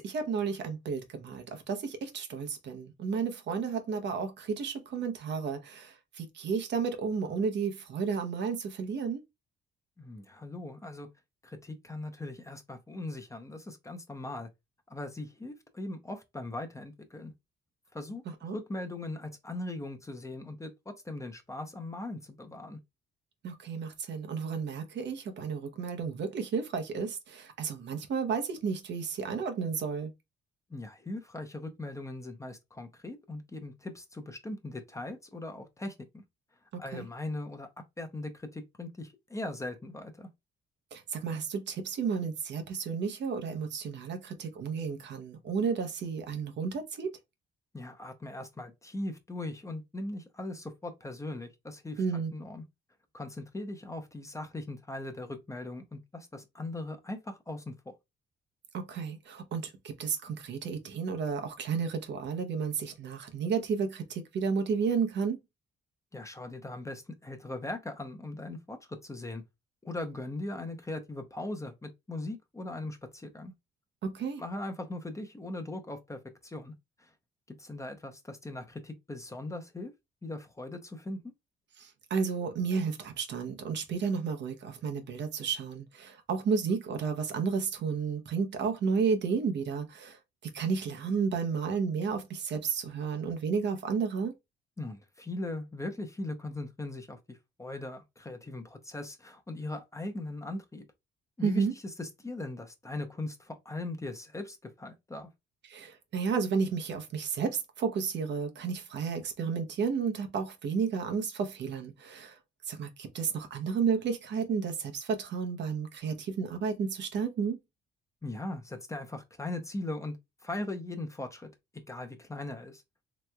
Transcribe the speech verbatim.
Ich habe neulich ein Bild gemalt, auf das ich echt stolz bin. Und meine Freunde hatten aber auch kritische Kommentare. Wie gehe ich damit um, ohne die Freude am Malen zu verlieren? Hm, ja, hallo. Also Kritik kann natürlich erstmal verunsichern, das ist ganz normal. Aber sie hilft eben oft beim Weiterentwickeln. Versuch Aha, Rückmeldungen als Anregung zu sehen und dir trotzdem den Spaß am Malen zu bewahren. okay, macht Sinn. Und woran merke ich, ob eine Rückmeldung wirklich hilfreich ist? Also manchmal weiß ich nicht, wie ich sie einordnen soll. Ja, hilfreiche Rückmeldungen sind meist konkret und geben Tipps zu bestimmten Details oder auch Techniken. Okay. Allgemeine oder abwertende Kritik bringt dich eher selten weiter. Sag mal, hast du Tipps, wie man mit sehr persönlicher oder emotionaler Kritik umgehen kann, ohne dass sie einen runterzieht? Ja, atme erstmal tief durch und nimm nicht alles sofort persönlich. Das hilft schon Hm. enorm. Konzentriere dich auf die sachlichen Teile der Rückmeldung und lass das andere einfach außen vor. Okay. Und gibt es konkrete Ideen oder auch kleine Rituale, wie man sich nach negativer Kritik wieder motivieren kann? Ja, schau dir da am besten ältere Werke an, um deinen Fortschritt zu sehen. Oder gönn dir eine kreative Pause mit Musik oder einem Spaziergang. Okay. Mache einfach nur für dich, ohne Druck auf Perfektion. Gibt es denn da etwas, das dir nach Kritik besonders hilft, wieder Freude zu finden? Also mir hilft Abstand und später nochmal ruhig auf meine Bilder zu schauen. Auch Musik oder was anderes tun bringt auch neue Ideen wieder. Wie kann ich lernen, beim Malen mehr auf mich selbst zu hören und weniger auf andere? Nun, viele, wirklich viele konzentrieren sich auf die Freude am kreativen Prozess und ihren eigenen Antrieb. Wie Mhm. wichtig ist es dir denn, dass deine Kunst vor allem dir selbst gefallen darf? Naja, also wenn ich mich auf mich selbst fokussiere, kann ich freier experimentieren und habe auch weniger Angst vor Fehlern. Sag mal, gibt es noch andere Möglichkeiten, das Selbstvertrauen beim kreativen Arbeiten zu stärken? Ja, setz dir einfach kleine Ziele und feiere jeden Fortschritt, egal wie klein er ist.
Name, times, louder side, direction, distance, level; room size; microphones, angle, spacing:
voice 1, 0.0-9.2 18.4-18.6 23.4-30.1 36.7-37.1 40.9-47.1 52.0-52.3 58.7-65.4 74.0-74.4 81.8-94.3 101.4-101.7 105.7-112.4 112.7-117.6, right 5 dB, 60° right, 0.8 m, -32 dB
voice 2, 10.0-11.1 11.4-14.5 14.9-17.3 17.9-22.8 30.7-36.2 36.8-37.7 38.0-40.3 47.7-52.0 52.3-52.6 53.1-57.9 66.1-69.4 69.8-73.5 74.4-76.7 77.0-77.1 77.5-79.9 80.2-81.3 94.8-100.8 101.4-101.6 102.0-105.3 118.2-120.2 120.4-121.5 121.9-122.8, left 2 dB, 15° left, 0.7 m, -39 dB
3.3 x 3.0 x 2.2 m
cardioid pair, 90°, 20 cm